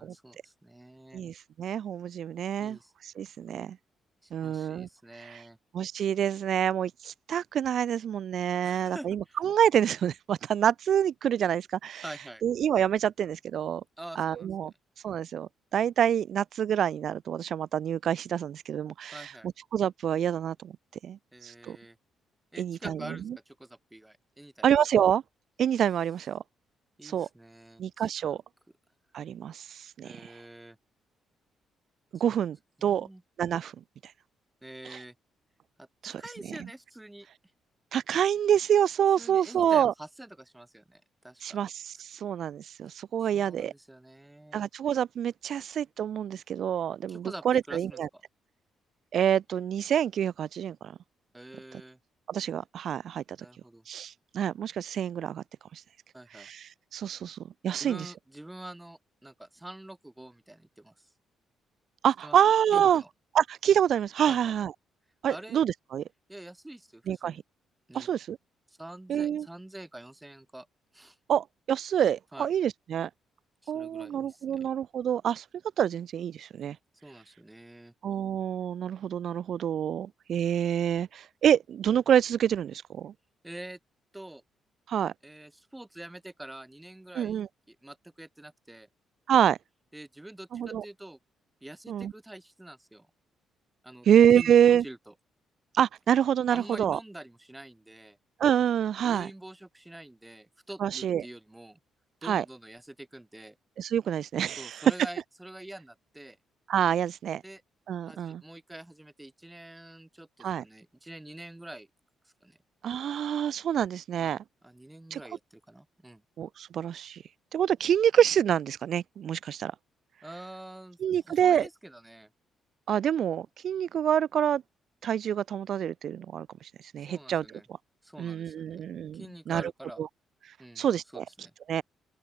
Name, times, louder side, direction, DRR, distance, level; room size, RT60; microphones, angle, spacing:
voice 1, 0.0-1.2 2.6-2.9 4.2-5.6 8.6-9.4 12.0-12.4 14.0-14.7 19.1-19.5 21.3-22.0 22.5-24.7 24.9-25.0 27.0-28.3 30.0-30.8 32.2-32.4 32.8-33.2 34.6-35.1 35.8-37.3 39.2-41.6 41.9-42.0 43.2-44.6 47.1-48.2 51.3-52.0 53.4-53.8 56.1-56.5 57.7-61.1 62.2-63.1 64.3-64.5 65.3-65.6 66.3-67.4 67.9-68.1 68.7-70.7 70.9-71.2 72.3-72.5 73.6-74.7 77.0-77.9 83.4-83.8 84.1-84.4 85.2-88.9 89.9-91.2 91.6-93.1 93.8-95.1 96.5-98.2 99.0-101.8 102.2-103.6 104.6-106.4 107.4-107.6 108.0-111.9 112.2-112.6 114.2-116.2 120.2-122.3 127.0-127.6 128.0-128.8 129.1-130.1 130.6-130.9 131.1-131.5, right 1 dB, 10° right, 3.1 m, -46 dB
voice 2, 1.1-2.8 3.0-3.8 4.3-4.9 5.2-5.4 5.7-12.0 12.4-13.8 14.2-14.7 15.0-19.3 19.7-20.7 21.0-21.8 22.6-23.0 24.6-25.2 25.6-26.4 27.0-27.3 27.8-28.4 29.1-30.3 32.2-33.1 33.4-33.7 34.0-34.1 34.9-35.0 36.0-36.2 37.9-39.9 41.4-43.7 44.5-48.1 49.1-50.9 52.3-53.2 53.9-55.4 55.7-55.8 56.3-58.1 62.0-63.0 63.3-64.7 65.2-66.0 67.1-67.4 67.9-68.4 69.1-69.5 71.3-73.1 73.7-75.4 75.8-76.8 78.0-83.1 84.9-85.1 87.1-87.5 89.3-89.6 90.5-90.8 91.9-92.1 94.1-94.8 95.7-97.0 98.4-99.3 100.8-101.2 102.2-102.4 103.8-104.8 106.7-107.4 107.9-108.4 110.4-110.6 112.8-114.4 115.1-115.2 116.4-117.2 117.5-119.7 121.0-121.7 122.9-124.6 125.0-127.4 128.2-129.2 129.5-129.7 130.0-130.1 130.8-131.2 131.7-131.8, right 9 dB, 65° right, 0.7 m, -27 dB
open air
cardioid pair, 90°, 0 cm